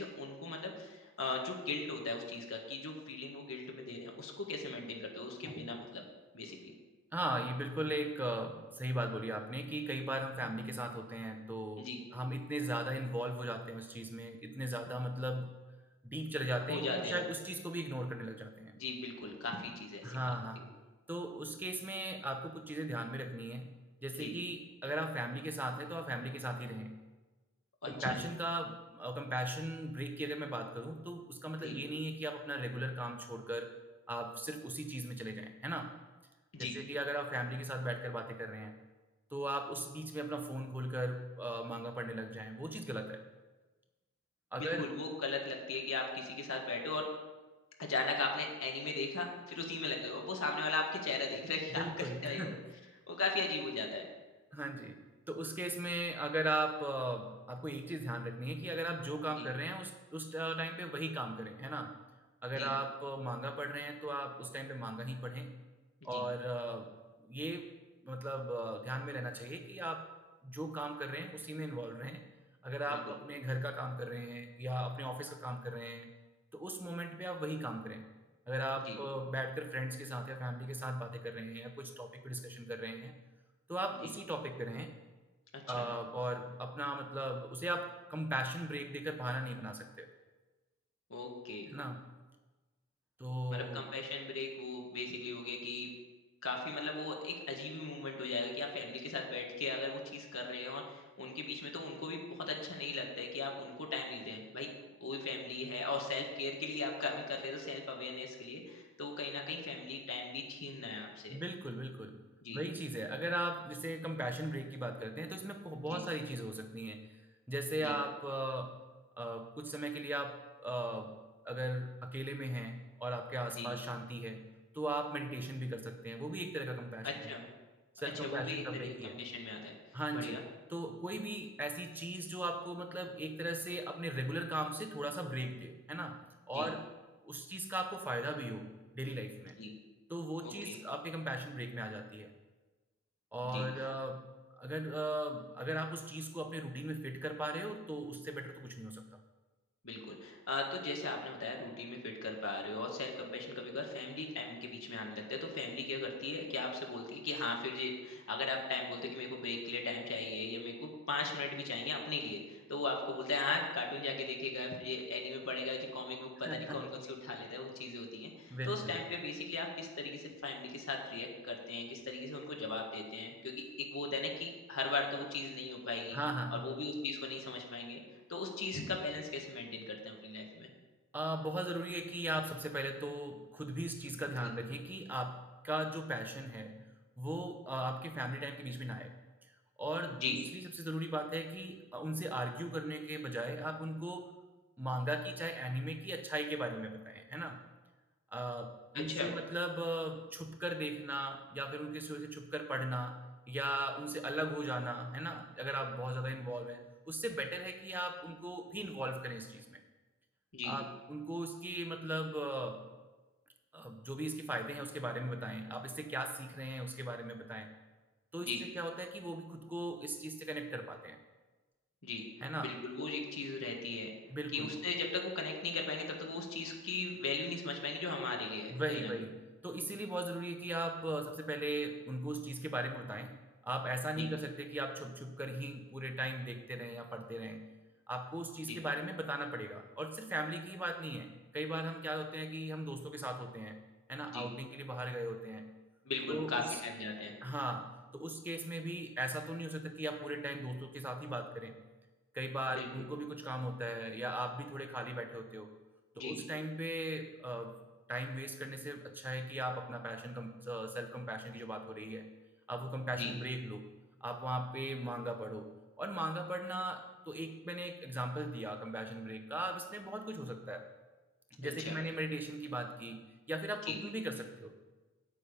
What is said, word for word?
उनको मतलब अ, जो गिल्ट होता है उस चीज़ का कि जो फीलिंग वो गिल्ट में दे रहे हैं, उसको कैसे मेंटेन करते हो उसके बिना मतलब बेसिकली? हाँ, ये बिल्कुल एक अ, सही बात बोली आपने कि कई बार हम फैमिली के साथ होते हैं, तो जी, हम इतने ज़्यादा इन्वॉल्व हो जाते हैं उस चीज़ में, इतने ज़्यादा मतलब डीप चले जाते हो हैं कि हम जाते हैं। शायद उस चीज़ को भी इग्नोर करने लग जाते हैं। जी, बिल्कुल, काफ़ी चीज़ें ऐसी हो हाँ, जाती हैं। हाँ। तो उस केस में आपको कुछ चीज़ें ध्यान में रखनी है, जैसे जी, कि अगर आप फैमिली के साथ हैं, तो आप फैमिली के साथ ही रहें। अच्छा जी, कंपैशन का अ, कंपैशन ब्रेक की अगर मैं बात करूँ, तो उसका मतलब जी, ये नहीं है कि आप अपना रेगुलर काम छोड़कर आप सिर्फ़ उसी चीज़ में चले जाएँ, है ना? जी, जैसे कि अगर आप फैमिली के साथ बैठकर बातें कर रहे हैं, तो आप उस बीच में अपना फ़ोन खोलकर अ, माँगा पढ़ने लग जाएँ, वो चीज़ गलत है। अगर बिल्कुल, वो गलत लगती है कि आप किसी के साथ बैठे हो और अचानक आपने एनीमे देखा, फिर उसी में लग गए और वो सामने वाला आपके चेहरा देख रहा है कि आप कर बिल्कुल। क्या रहे हो। वो काफ़ी अजीब हो जाता है। हाँ जी, तो उस केस में अगर आप अ, आपको एक चीज़ ध्यान रखनी है कि अगर आप जो काम जी, कर रहे हैं उस उस अ, टाइम पे वही काम करें, है ना? अगर जी, आप माँगा पढ़ रहे हैं तो आप उस टाइम पे माँगा ही पढ़ें जी, और अ, ये मतलब अ, ध्यान में रहना चाहिए कि आप जो काम कर रहे हैं उसी में इन्वॉल्व रहें। अगर आप बिल्कुल, अपने घर का काम कर रहे हैं या अपने ऑफ़िस का काम कर रहे हैं, तो उस मोमेंट पे आप वही काम करें। अगर आप जी, अ, बैठकर फ्रेंड्स के साथ या फैमिली के साथ बातें कर रहे हैं या कुछ टॉपिक पे डिस्कशन कर रहे हैं, तो आप जी, उसी टॉपिक पे रहें अ, अच्छा, और अपना मतलब उसे आप कंपैशन ब्रेक देकर बहाना नहीं बना सकते, ओके। है ना? तो मतलब कंपैशन ब्रेक वो बेसिकली हो गया कि काफ़ी मतलब वो एक अजीब ही मूवमेंट हो जाएगा कि आप फैमिली के साथ बैठ के अगर वो चीज़ कर रहे हैं और उनके बीच में, तो उनको भी बहुत अच्छा नहीं लगता है कि आप उनको टाइम नहीं दे रहे हैं। भाई, वो भी फैमिली है और सेल्फ केयर के लिए आप काम कर रहे हो, सेल्फ अवेयरनेस के लिए, तो वो कहीं न कहीं फैमिली टाइम भी छीन रहा है आपसे। बिल्कुल, बिल्कुल, जी, वही चीज़ है। अगर आप जैसे कंपैशन ब्रेक की बात करते हैं, तो इसमें ब बहुत जी, सारी चीज़ें हो सकती हैं। जैसे जी, आप अ अ, कुछ समय के लिए आप अ, अगर अकेले में हैं और आपके जी। आस-पास शांति है, तो आप मेडिटेशन भी कर सकते हैं, वो भी एक तरह का कंपैशन है। अच्छा, सेल्फ अच्छा वो भी कंपैशन एक का तरह ब्रेक ही है। कंपैशन में आता है। हाँ जी, बढ़िया। तो कोई भी ऐसी चीज़ जो आपको मतलब एक तरह से अपने रेगुलर काम से थोड़ा-सा ब्रेक दे, है ना? जी, और उस चीज़ का आपको फ़ायदा भी हो डेली लाइफ़ में, जी, तो वो ओके, चीज़ आपके कंपैशन ब्रेक में आ जाती है। जी। और अ, अगर अ, अगर आप उस चीज़ को अपने रूटीन में फिट कर पा रहे हो, तो उससे बेटर तो कुछ नहीं हो सकता। बिल्कुल। अ, तो जैसे आपने बताया रूटीन में फिट कर पा रहे हो और सेल्फ कंपैशन कभी-कभार फैमिली टाइम के बीच में आने लगता है, तो फैमिली क्या करती है? क्या आपसे बोलती है कि हाँ, फिर जे अगर आप टाइम बोलते हो कि मेरे को ब्रेक के लिए टाइम चाहिए या मेरे को पाँच मिनट भी चाहिए अपने लिए, तो वो आपको बोलता है, "हाँ, कार्टून जाके देखेगा, फिर ये एनीमे पढ़ेगा कि कॉमिक बुक पता नहीं कौन-कौन सी उठा लेता है", वो चीज़ें होती हैं। तो उस बिल्कुल। टाइम पे बेसिकली आप किस तरीके से फैमिली के साथ रिएक्ट करते हैं? किस तरीके से उनको जवाब देते हैं? क्योंकि एक वो होता है ना कि हर बार तो वो चीज़ नहीं हो पाएगी हाँ, और हाँ। वो भी उस चीज़ को नहीं समझ पाएँगे। तो उस चीज़ का बैलेंस कैसे मेंटेन करते हैं अपनी लाइफ में? अ, बहुत ज़रूरी है कि आप सबसे पहले तो खुद भी इस चीज़ का जी, ध्यान रखें कि आपका जो पैशन है, वो अ, आपके फैमिली टाइम के बीच में ना आए। और जी, दूसरी सबसे ज़रूरी बात है कि अ, उनसे आर्ग्यू करने के बजाय आप उनको माँगा की चाहे एनीमे की अच्छाई के बारे में बताएँ, है ना? अ, अच्छा, उनसे मतलब अ, छुप कर देखना या फिर उनके से छुप कर पढ़ना या उनसे अलग हो जाना, है ना? अगर आप बहुत ज़्यादा इन्वॉल्व हैं, उससे बेटर है कि आप उनको भी इन्वॉल्व करें इस चीज़ में। जी, आप उनको उसकी मतलब अ अ, जो भी इसके फ़ायदे हैं उसके बारे में बताएँ। आप इससे क्या सीख रहे हैं उसके बारे में बताएँ। तो जी, इससे क्या होता है कि वो भी खुद को इस चीज़ से कनेक्ट कर पाते हैं। जी। है ना? बिल्कुल, वो एक चीज़ रहती है कि बिल्कुल, उससे जब तक वो कनेक्ट नहीं कर पाएँगे, तब तक वो उस चीज़ की वैल्यू नहीं समझ पाएँगे जो हमारे लिए है, कहीं वही, न वही। कहीं। तो इसीलिए बहुत ज़रूरी है कि आप अ, सबसे पहले उनको उस चीज़ के बारे में बताएँ। आप ऐसा नहीं जी, कर सकते कि आप छुप-छुप कर ही पूरे टाइम देखते रहें या पढ़ते रहें। आपको उस चीज़ के जी, बारे में बताना पड़ेगा और सिर्फ़ फैमिली की ही बात नहीं है। कई बार हम क्या होते हैं कि हम दोस्तों के साथ होते हैं, है ना? जी। आउटिंग के लिए बाहर गए होते हैं। बिल्कुल, तो काफ़ी उस टाइम जाते हैं। हाँ, तो उस केस में भी ऐसा तो नहीं हो सकता कि आप पूरे टाइम दोस्तों के साथ ही बात करें। कई बार बिल्कुल, उनको भी कुछ काम होता है या आप भी थोड़े खाली बैठे होते हो। तो जी, उस टाइम पे अ, टाइम वेस्ट करने से अच्छा है कि आप अपना पैशन कम स सेल्फ कंपैशन की जो बात हो रही है, आप वो कंपैशन जी, ब्रेक लो। आप वहाँ पे माँगा पढ़ो और माँगा पढ़ना तो एक मैंने एक एग्ज़ाम्पल दिया कंपैशन ब्रेक का, अब इसमें बहुत कुछ हो सकता है। जैसे कि अच्छा, मैंने मेडिटेशन की बात की या फिर आप जी, कुकिंग भी कर सकते हो।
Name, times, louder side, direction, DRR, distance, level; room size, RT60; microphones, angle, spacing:
voice 1, 0.0-6.0 6.3-6.7 11.8-12.0 16.7-17.2 18.8-20.3 24.1-24.3 27.8-28.2 31.6-31.7 36.5-36.7 44.6-47.0 47.8-52.5 53.1-54.1 59.4-59.5 62.6-62.7 66.0-66.2 72.9-73.0 78.8-79.0 84.0-84.1 85.5-85.8 91.1-91.7 93.5-95.9 96.4-104.7 105.0-111.4 112.4-112.6 115.9-116.0 117.8-117.9 123.5-123.7 127.0-127.4 128.1-129.7 130.1-130.4 136.5-136.7 139.6-139.7 140.4-140.8 143.4-143.7 149.8-176.2 176.5-178.0 178.3-180.7 184.4-184.5 190.2-190.4 198.9-199.3 210.5-210.8 218.4-218.6 222.0-222.2 222.6-224.1 224.5-229.1 234.1-234.3 238.6-238.8 244.2-244.5 246.0-247.3 252.7-252.9 256.1-256.3 263.1-263.3 271.6-271.9 273.8-274.0, left 3 dB, 65° left, 2 dB, 1.7 m, -38 dB
voice 2, 7.1-15.5 16.0-18.7 20.0-20.6 21.1-23.7 24.0-26.9 27.9-33.7 34.1-36.0 36.6-38.8 39.3-43.2 44.5-44.9 49.8-49.9 51.7-52.6 54.5-62.0 62.4-65.5 66.0-66.9 67.2-67.7 68.0-70.1 70.4-72.3 72.6-76.1 76.5-78.0 78.5-83.1 83.7-85.0 85.7-90.1 91.7-92.0 93.2-93.9 111.3-112.2 112.5-117.0 117.5-118.7 119.2-121.1 121.4-124.5 124.7-127.4 128.0-129.2 129.9-130.4 130.7-136.9 137.2-138.7 138.9-139.5 140.1-142.3 143.3-144.3 144.6-149.0 166.4-166.8 168.5-169.0 176.1-176.6 181.1-186.8 187.2-189.1 189.8-194.3 194.8-197.6 198.3-203.2 203.5-209.8 210.6-212.8 213.7-217.7 218.3-221.2 222.4-222.8 224.3-224.7 228.7-229.4 229.6-233.4 233.6-237.6 238.1-243.8 244.1-245.7 246.3-246.8 247.4-251.8 252.3-255.7 256.2-257.8 258.1-262.3 262.7-263.9 264.2-270.9 271.6-273.2 273.5-274.8, right 1 dB, 10° right, 6 dB, 0.8 m, -39 dB
9.2 x 8.7 x 5.2 m, 1.2 s
head